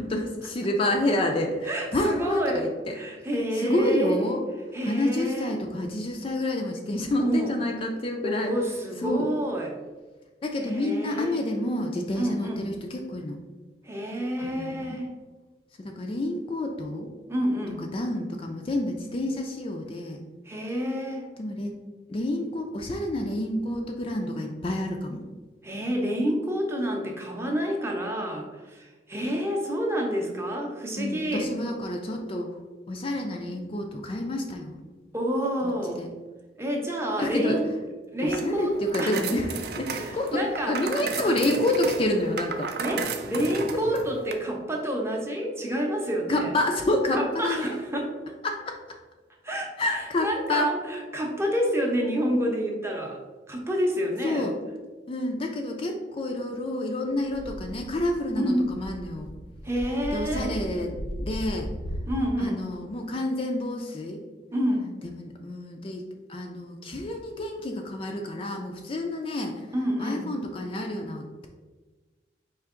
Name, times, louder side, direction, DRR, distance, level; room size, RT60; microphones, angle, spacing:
voice 1, 0.0-3.0 3.5-4.5 4.8-8.5 9.0-9.3 10.4-13.4 14.4-15.0 15.8-17.1 17.8-20.2 21.4-21.8 22.1-25.2 31.0-32.6 32.9-34.8 36.0-36.1 37.2-37.6 38.2-42.7 46.3-47.8 48.4-48.8 49.8-50.7 54.2-54.5 55.1-59.3 60.1-61.7 62.4-64.2 65.0-69.7 70.0-71.5, left 1 dB, 30° left, 2 dB, 0.4 m, -29 dB
voice 2, 1.7-2.7 2.9-4.3 4.7-5.6 7.2-7.5 8.2-9.7 10.6-11.4 12.2-12.6 13.8-15.1 17.3-17.8 20.5-21.3 25.6-31.5 35.1-36.1 36.6-37.7 38.1-39.1 39.9-40.8 41.2-41.4 42.8-46.5 47.1-48.1 49.4-53.2 53.5-54.5 58.4-58.6 59.6-60.6 62.1-62.6 64.5-64.9 69.7-70.3, equal, 15° right, 0 dB, 0.6 m, -28 dB
sound 1, 38.2-44.3, right 5 dB, 60° right, 0.4 m, -35 dB
sound 2, 57.2-62.1, equal, 80° left, 0.6 m, -36 dB
4.5 x 2.8 x 3.6 m, 1.3 s
head